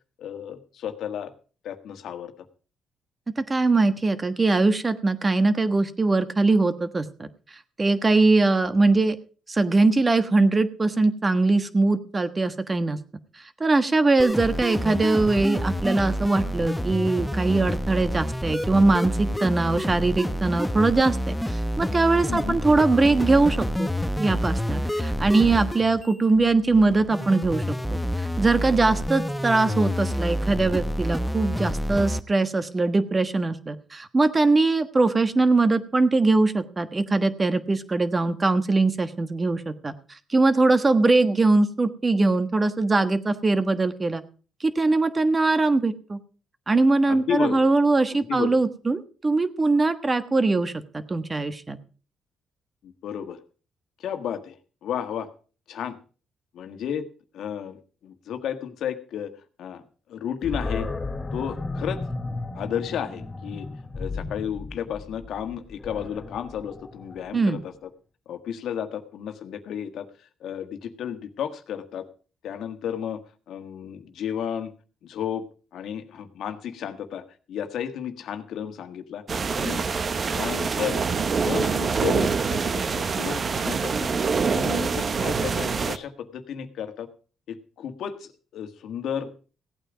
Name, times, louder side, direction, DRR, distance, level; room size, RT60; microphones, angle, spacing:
voice 1, 0.2-1.3 1.6-2.3 22.3-22.6 47.1-47.7 48.2-48.6 52.8-53.4 54.0-54.6 54.8-55.3 55.7-56.0 56.5-59.3 59.6-59.8 60.1-60.9 61.3-62.0 62.5-63.7 63.9-67.9 68.3-72.0 72.4-73.2 73.5-74.7 75.0-75.5 75.7-79.2 79.6-79.8 80.3-81.0 81.4-84.1 84.4-87.1 87.5-89.3, left 9 dB, 75° left, 8 dB, 1.5 m, -33 dB
voice 2, 3.4-7.3 7.8-9.2 9.5-13.0 13.6-23.9 24.2-39.9 40.3-44.2 44.6-46.2 46.7-50.7 51.1-51.8 67.3-67.6, right 3 dB, 25° right, 11 dB, 1.3 m, -21 dB
sound 1, 14.2-32.2, equal, 5° left, 0.8 m, -28 dB
Animal, 60.4-67.5, left 3 dB, 30° left, 2.7 m, -34 dB
sound 2, 79.3-86.0, right 5 dB, 40° right, 1.0 m, -25 dB
16.5 x 8.8 x 5.0 m, 0.38 s
cardioid pair, 90°, 0 cm